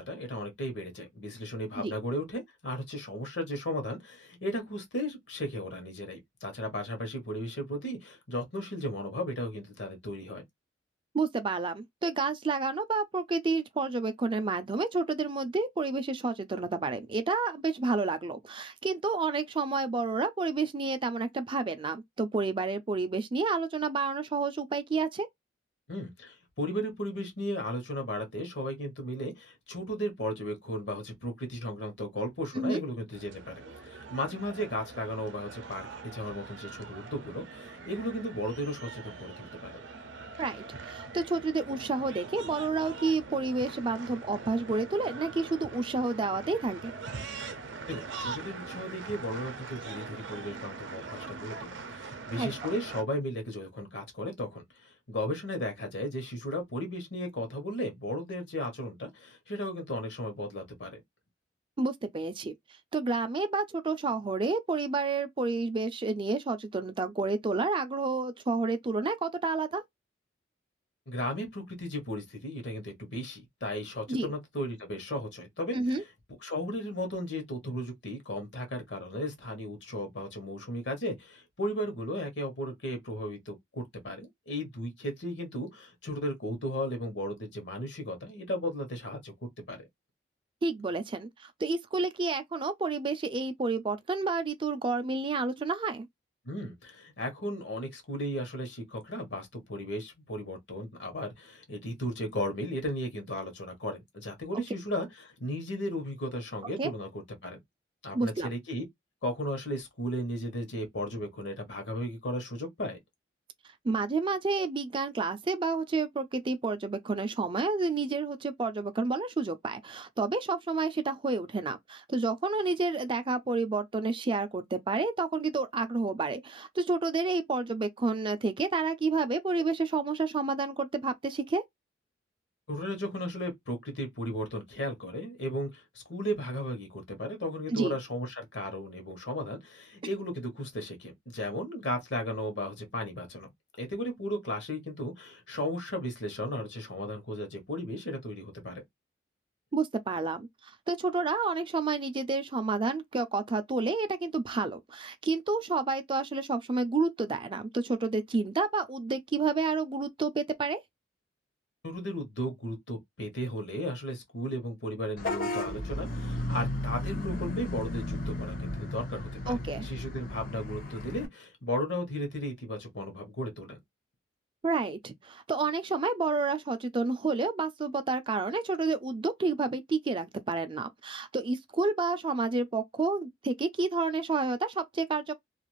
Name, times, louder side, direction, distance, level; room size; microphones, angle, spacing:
voice 1, 0.0-10.4 25.9-35.9 36.1-39.8 47.9-61.0 71.1-75.8 76.4-89.3 89.7-89.8 96.4-107.6 108.0-108.8 109.2-113.0 132.7-135.8 136.1-143.5 143.8-148.8 161.8-173.8, equal, 70° left, 1.0 m, -35 dB
voice 2, 11.1-25.3 32.5-32.8 40.4-46.9 52.4-52.5 61.8-62.5 62.9-69.8 74.1-74.3 75.7-76.0 90.6-96.1 106.8-106.9 108.1-108.5 113.8-131.6 137.7-138.0 149.7-160.8 169.5-169.9 174.6-185.3, right 3 dB, 30° right, 0.4 m, -30 dB
sound 1, 33.1-53.0, right 4 dB, 80° right, 0.5 m, -42 dB
Vehicle horn car horn honking / Bus, 165.2-171.3, left 1 dB, 50° left, 0.6 m, -34 dB
2.4 x 2.4 x 3.0 m
head